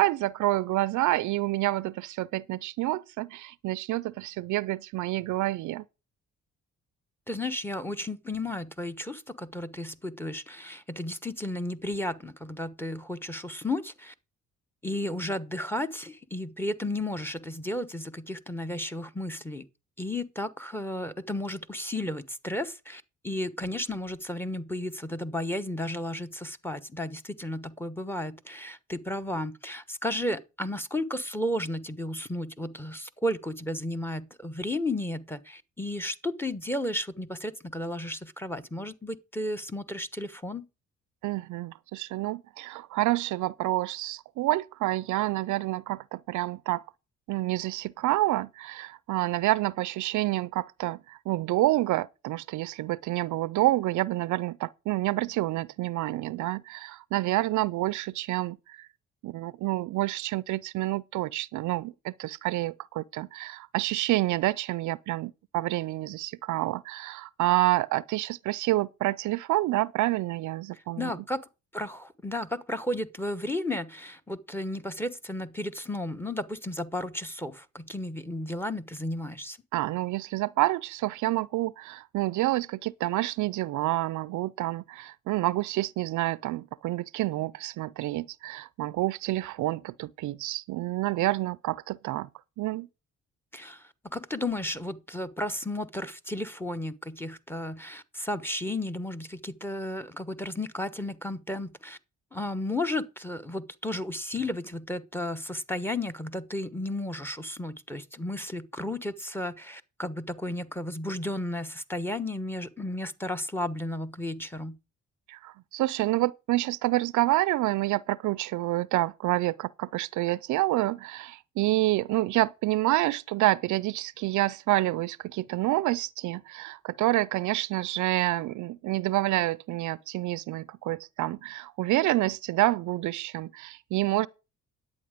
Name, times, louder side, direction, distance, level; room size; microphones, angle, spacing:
voice 1, 0.0-5.8 41.2-46.8 47.3-58.9 59.2-71.1 79.7-92.3 92.6-92.9 115.3-134.3, right 17 dB, 75° right, 0.5 m, -28 dB
voice 2, 7.3-14.1 14.8-19.6 20.0-40.6 70.7-71.4 71.7-79.6 93.5-102.0 102.3-114.8, left 1 dB, 5° left, 1.0 m, -33 dB
10.5 x 8.4 x 5.0 m
cardioid pair, 90°, 30 cm